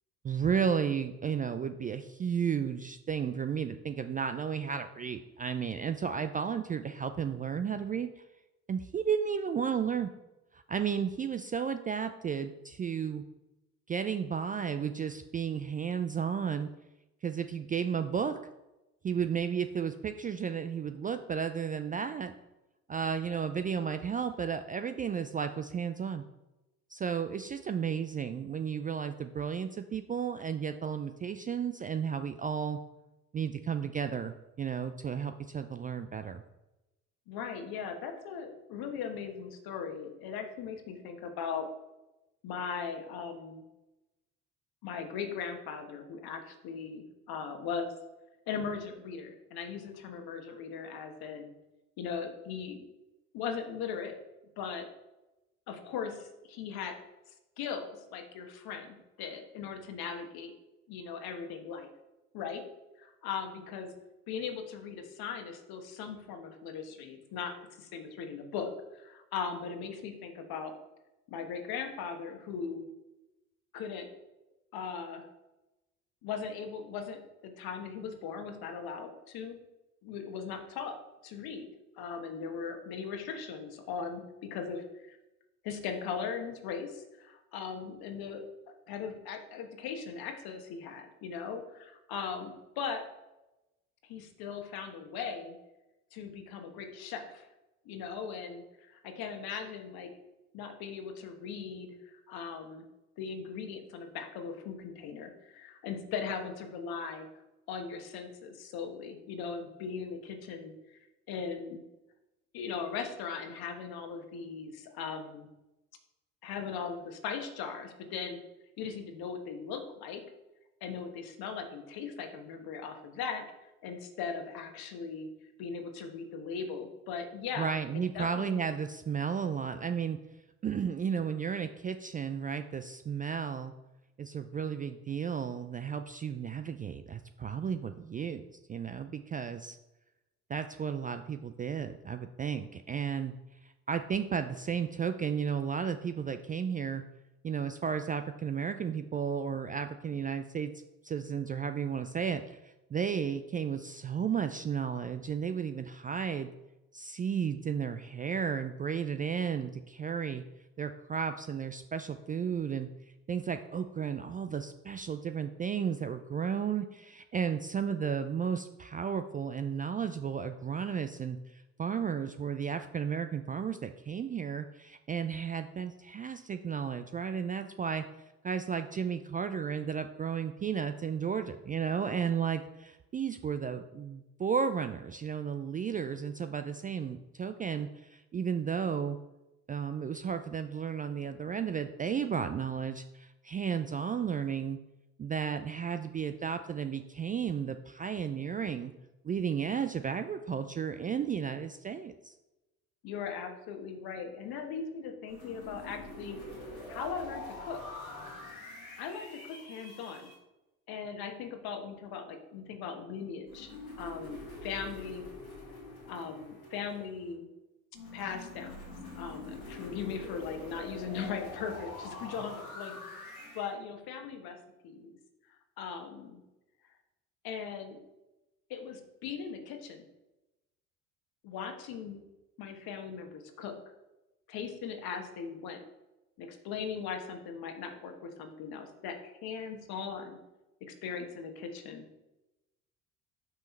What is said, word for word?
really, you know, would be a huge thing for me to think of not knowing how to read. I mean, and so I volunteered to help him learn how to read, and he didn't even want to learn. I mean, he was so adapted to getting by with just being hands on. Because if you gave him a book, he would maybe, if there was pictures in it, he would look. But other than that, uh, you know, a video might help. But uh, everything in his life was hands on. So it's just amazing when you realize the brilliance of people and yet the limitations and how we all need to come together, you know, to help each other learn better. Right, yeah, that's a really amazing story. It actually makes me think about my um my great grandfather who actually uh, was an emergent reader. And I use the term emergent reader as in, you know, he wasn't literate, but of course he had skills like your friend did in order to navigate, you know, everyday life, right? Um, because being able to read a sign is still some form of literacy. It's not it's the same as reading a book. Um, but it makes me think about my great grandfather who couldn't uh wasn't able wasn't the time that he was born was not allowed to was not taught to read, um, and there were many restrictions on because of his skin color and his race, um, and the type of education access he had, you know, um, but he still found a way to become a great chef, you know, and I can't imagine like not being able to read um, the ingredients on the back of a food container, instead having to rely on your senses solely, you know, being in the kitchen and, you know, a restaurant and having all of these, um, having all of the spice jars, but then you just need to know what they look like and know what they smell like and taste like and remember it off of that instead of actually being able to read the label. But yeah, Right, and he it probably definitely. had to smell a lot. I mean, you know, when you're in a kitchen, right, the smell is a really big deal that helps you navigate. That's probably what he used, you know, because that's what a lot of people did, I would think. And I think by the same token, you know, a lot of the people that came here, you know, as far as African American people or African United States citizens or however you want to say it, they came with so much knowledge and they would even hide seeds in their hair and braid it in to carry their crops and their special food and things like okra and all the special different things that were grown. And some of the most powerful and knowledgeable agronomists and farmers were the African American farmers that came here and had fantastic knowledge, right? And that's why guys like Jimmy Carter ended up growing peanuts in Georgia, you know, and like these were the forerunners, you know, the leaders. And so, by the same token, even though um, it was hard for them to learn on the other end of it, they brought knowledge, hands on learning that had to be adopted and became the pioneering leading edge of agriculture in the United States. You are absolutely right. And that leads me to thinking about actually how I learned to cook. I like to cook hands on. And I think about when you talk about like when you think about lineage, um, family, um, family pass downs. Um, forgive me for like not using the right verbiage, just for like, but you know, family recipes. Um, and it was being in the kitchen, watching my family members cook, tasting it as they went, and explaining why something might not work with something else. That hands-on experience in the kitchen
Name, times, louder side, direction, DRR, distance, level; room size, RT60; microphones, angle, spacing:
voice 1, 0.2-8.2 8.7-10.1 10.5-13.2 13.9-16.7 17.2-18.4 19.0-22.3 22.9-26.2 26.9-32.8 33.3-36.4 127.6-130.2 130.6-133.7 134.2-138.4 138.7-139.8 140.5-143.3 143.6-147.0 147.4-150.7 151.0-156.5 156.9-160.4 160.8-162.9 163.3-178.0 178.4-189.2 189.7-194.8 195.2-198.9 199.2-202.3, right 7 dB, 20° right, 9 dB, 0.3 m, -33 dB
voice 2, 37.3-41.7 42.4-43.7 44.8-47.9 48.5-51.5 52.0-52.8 53.3-54.2 54.6-54.9 55.7-57.0 57.6-60.5 60.9-61.9 62.3-62.6 63.0-63.9 64.3-70.7 71.3-72.8 73.7-74.1 74.7-75.2 76.2-79.6 80.0-81.0 81.2-81.7 81.9-85.2 85.6-88.4 88.9-93.0 94.0-95.6 96.1-97.5 97.8-100.1 100.5-102.8 103.2-107.3 107.7-111.0 111.3-111.8 112.5-115.5 116.4-118.4 118.8-120.2 120.8-125.3 125.6-128.5 203.0-206.4 206.9-207.8 209.0-210.3 210.9-213.7 214.0-215.3 216.1-217.5 218.1-224.6 224.8-225.2 225.8-226.4 227.4-228.0 228.7-230.0 231.4-232.2 232.6-233.8 234.5-235.8 236.4-240.4 240.8-242.1, left 6 dB, 60° left, 6 dB, 1.3 m, -39 dB
sound 1, 205.3-210.4 213.5-217.2 217.9-223.7, left 2 dB, 85° left, 2.1 m, -45 dB
6.0 x 5.5 x 4.3 m, 0.99 s
figure-of-eight pair, 55°, 42 cm